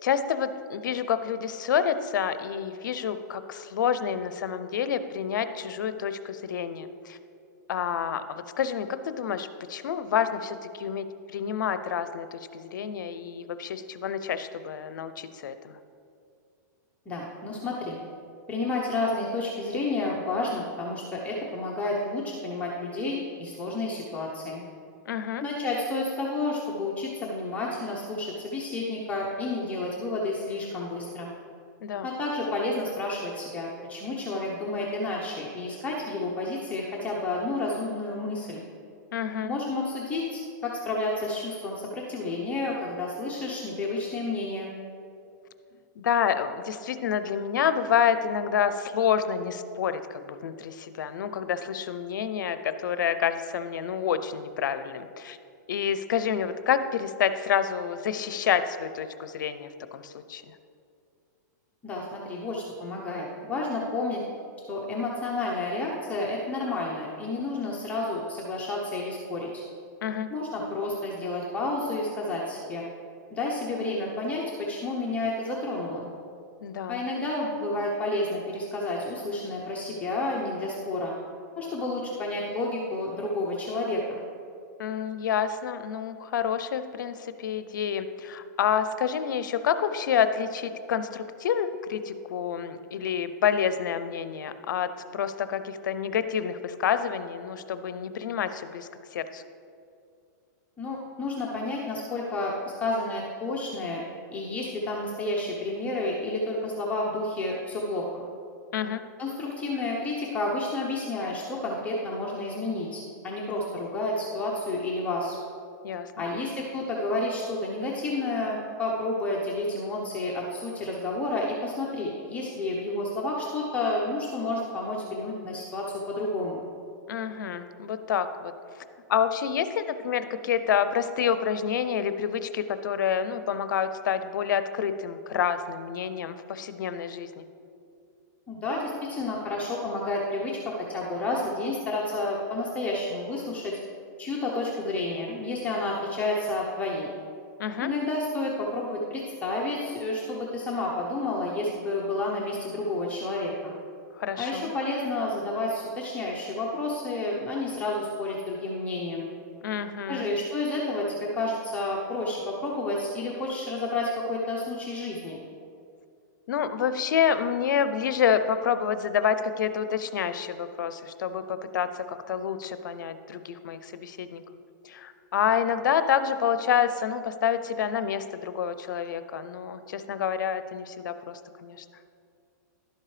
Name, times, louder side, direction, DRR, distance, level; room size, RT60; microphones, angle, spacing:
voice 1, 0.0-7.2 7.7-15.8 25.1-25.4 31.8-32.1 39.1-39.5 46.0-55.4 55.7-60.6 70.0-70.3 76.6-77.0 84.8-99.4 108.7-109.0 115.8-116.1 127.1-128.8 129.1-137.4 147.6-147.9 154.1-154.7 159.6-160.3 166.5-174.4 174.8-181.9, left 8 dB, 85° left, 11 dB, 0.5 m, -28 dB
voice 2, 17.1-18.0 18.5-24.6 25.4-31.3 32.0-38.6 39.4-44.7 61.8-64.2 64.7-69.6 70.3-72.8 73.3-76.1 76.9-81.2 81.6-84.2 100.8-104.0 104.3-108.3 109.2-115.4 116.2-126.6 138.5-143.8 144.2-147.1 147.8-153.7 154.4-159.3 160.1-165.4, left 2 dB, 15° left, -3 dB, 0.9 m, -30 dB
11.5 x 7.4 x 3.3 m, 2.4 s
supercardioid pair, 150°, 10 cm